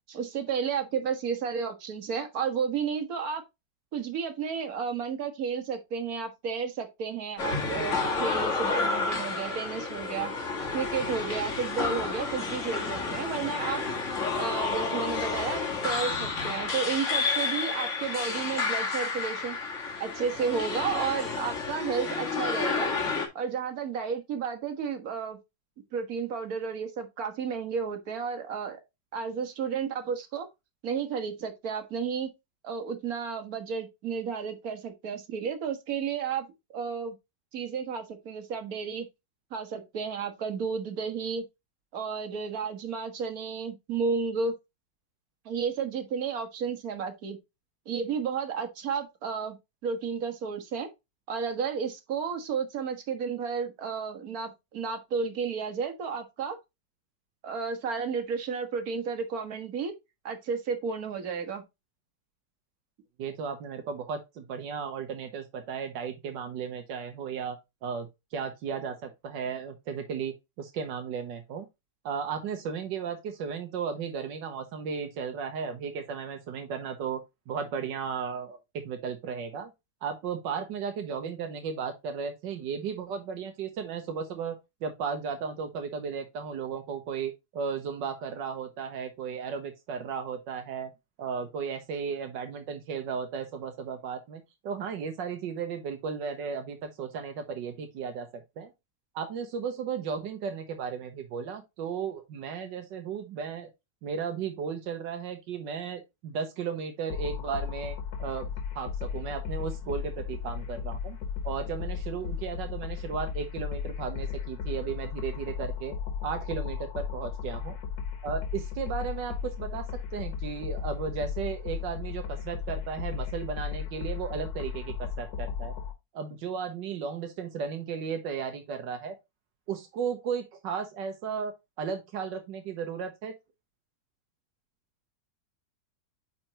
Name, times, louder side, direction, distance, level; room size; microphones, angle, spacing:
voice 1, 0.1-3.4 3.9-10.3 10.7-13.8 14.4-19.5 20.0-22.9 23.3-25.4 25.9-28.8 29.1-30.5 30.8-32.3 32.6-37.2 37.5-39.0 39.5-41.4 41.9-44.5 45.4-47.4 47.8-49.6 49.8-50.9 51.3-56.6 57.4-59.9 60.2-61.6, right 6 dB, 55° right, 1.8 m, -32 dB
sound 1, 7.4-23.3, left 4 dB, 45° left, 1.8 m, -30 dB
voice 2, 63.2-67.6 67.8-71.7 72.0-79.7 80.0-90.9 91.2-98.3 98.6-98.7 99.1-103.7 104.0-111.2 111.4-115.9 116.2-117.8 118.2-119.8 120.1-125.7 126.1-129.2 129.7-131.5 131.8-133.3, right 6 dB, 85° right, 1.5 m, -35 dB
sound 2, 107.1-125.9, left 6 dB, 80° left, 1.8 m, -35 dB
8.7 x 4.5 x 2.8 m
omnidirectional pair, 1.9 m